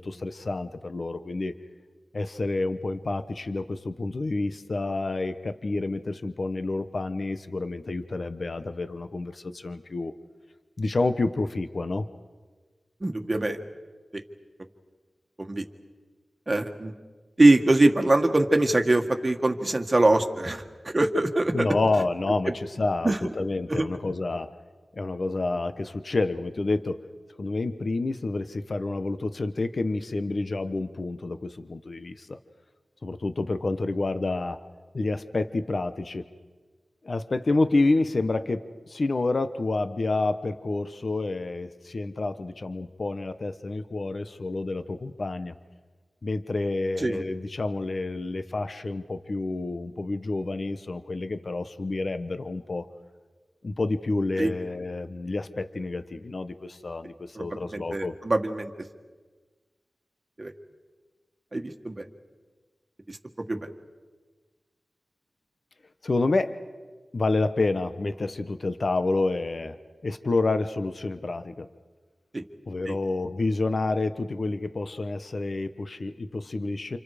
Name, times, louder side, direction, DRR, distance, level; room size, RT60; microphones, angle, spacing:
voice 1, 0.0-1.5 2.1-10.1 10.8-12.1 21.5-24.5 24.9-27.0 27.4-32.4 33.0-34.6 34.9-36.3 37.0-45.5 46.2-52.9 53.6-58.1 66.0-66.6 67.1-69.8 70.0-71.7 72.7-77.0, left 2 dB, 50° left, 11 dB, 1.0 m, -29 dB
voice 2, 13.0-13.6 14.1-14.2 15.4-15.6 16.5-17.0 17.4-21.6 23.0-23.2 23.7-23.9 47.0-47.2 54.4-54.5 57.3-58.7 60.4-60.5 61.5-62.1 63.1-63.2 63.5-63.7 72.3-72.4 72.8-72.9, right 2 dB, 30° right, 4 dB, 1.8 m, -23 dB
29.0 x 28.0 x 5.0 m, 1.4 s
wide cardioid pair, 85°, 0 cm